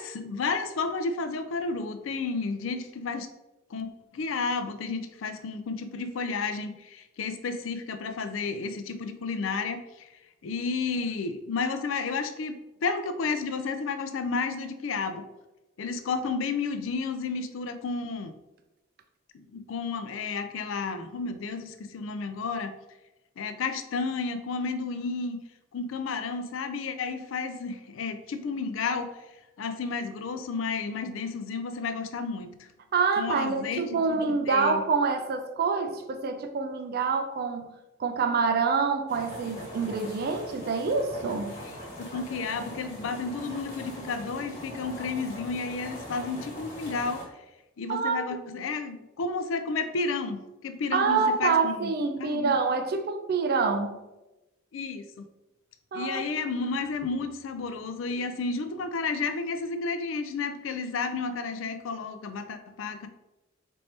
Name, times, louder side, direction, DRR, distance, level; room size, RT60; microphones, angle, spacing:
voice 1, 0.0-3.3 3.7-10.1 10.4-15.3 15.8-18.3 19.3-22.8 23.4-25.4 25.7-29.3 29.6-32.5 33.2-34.8 41.6-41.7 42.0-47.2 47.8-51.9 52.2-52.5 54.7-55.3 55.9-63.1, left 4 dB, 75° left, 9 dB, 0.4 m, -32 dB
voice 2, 32.9-37.7 38.0-41.7 47.9-48.2 50.9-54.0 55.9-56.3, right 4 dB, 50° right, 6 dB, 0.4 m, -26 dB
sound 1, 39.1-47.2, equal, 40° left, 1.3 m, -41 dB
4.3 x 2.8 x 3.3 m, 1.0 s
head